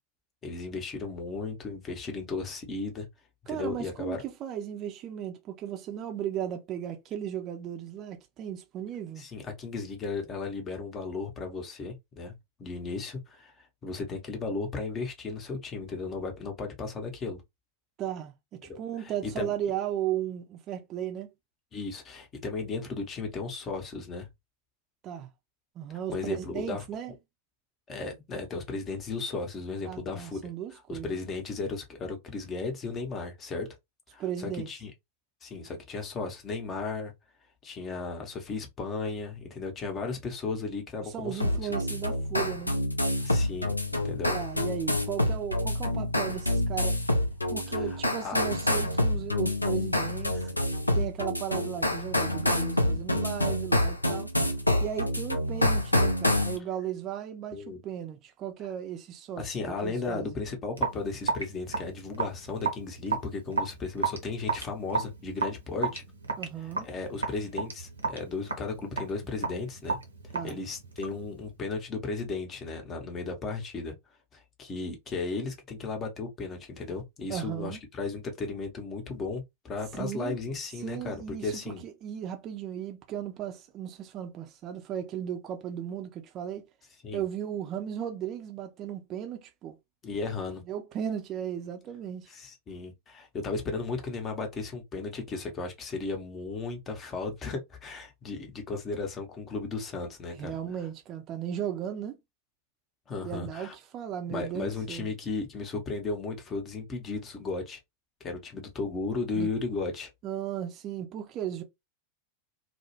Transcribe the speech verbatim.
Eles investiram muito, investiram em torcida, Cara, entendeu? E mas como que acabaram. faz investimento? Porque você não é obrigado a pegar aqueles jogadores lá que tem disponível? Sim, a Kings League ela ela libera um valor para você, né? De início, você tem aquele valor para investir no seu time, entendeu? Não vai, não pode passar daquilo. Tá. É tipo Entendeu? um teto E, tam, salarial ou um um fair play, né? isso. E também dentro do time tem os sócios, né? Tá. Aham, os Um exemplo, o da, presidentes, né? é, né, tem os presidentes e os sócios. Um Ah, exemplo, o da tá. São Fúria. duas Os coisas. presidentes eram, os- eram o Chris Guedes e o Neymar, certo? Os Só que presidentes. tinha, sim, só que tinha sócios. Neymar, tinha a Sofia Espanha, entendeu? Tinha várias pessoas ali que estavam São como os sócios. influencers da Fúria, né? Sim, entendeu? Tá, e aí? Qual que é o, qual que é o papel desses caras? Porque, tipo assim, eu sei que os, os presidentes tem aquela parada lá que eu já vi do Gaules fazendo live lá e tal. E aí tem um pênalti, né, cara? Aí o Gaules vai e bate o pênalti. Qual que é esse sócio? Assim, O que que além eles da- do fazem? principal papel desses presidentes, que é a divulgação da Kings League, porque como você percebeu, só tem gente famosa, de grande porte, Aham, é, os presidentes, é, dois, cada clube tem dois presidentes, né? tá. Eles têm um, um pênalti do presidente, né? na- no meio da partida. Que, que é eles que tem que ir lá bater o pênalti, entendeu? Isso eu acho Aham. que traz um entretenimento muito bom para as Sim, lives em si, né, sim, cara? Porque isso assim, porque. E rapidinho, e porque ano passado, não sei se foi ano passado, foi aquele do Copa do Mundo que eu te falei. Eu sim, vi o Rames Rodrigues batendo um pênalti, pô. e errando. Deu pênalti, é, exatamente. Sim. Eu tava esperando muito que o Neymar batesse um pênalti aqui, só que eu acho que seria muita falta de, de consideração com o clube do Santos, né, cara? Realmente, cara, tá nem jogando, né? Ia Aham. dar o que falar, meu Mas, Deus do mas um céu. time que, que me surpreendeu muito foi o Desimpedidos, o G O T, que era o time do Toguro, do Do... Yuri Gotti. Ah, sim, por que eles jogam?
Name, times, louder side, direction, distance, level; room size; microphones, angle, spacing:
voice 1, 0.4-3.1 3.5-4.2 9.2-12.3 12.6-17.4 18.7-19.5 21.7-24.3 26.1-26.8 27.9-30.5 30.9-33.7 34.1-34.9 35.4-37.1 37.6-41.7 43.2-44.4 47.7-48.4 50.3-50.5 57.5-57.8 59.4-66.0 66.6-70.0 70.4-73.9 74.3-81.8 87.0-87.2 90.0-90.6 92.3-100.5 103.1-103.8 104.3-107.8 108.2-110.1, left 4 dB, 25° left, 0.8 m, -35 dB
voice 2, 3.5-9.2 18.0-21.3 25.0-25.3 25.8-27.1 29.8-31.1 34.2-34.7 41.0-42.8 44.3-47.0 47.5-50.3 50.9-54.3 54.8-60.4 66.4-66.9 70.3-70.6 77.3-77.8 80.0-80.4 80.8-86.6 87.1-89.8 90.7-92.3 100.4-102.2 103.2-105.1 109.3-109.5 110.2-111.6, right 10 dB, 35° right, 0.4 m, -36 dB
sound 1, 41.4-56.6, left 1 dB, 85° left, 0.4 m, -27 dB
Raindrop / Drip, 60.8-71.3, right 5 dB, 75° right, 0.6 m, -33 dB
2.3 x 2.0 x 3.0 m
figure-of-eight pair, 90°, 0 cm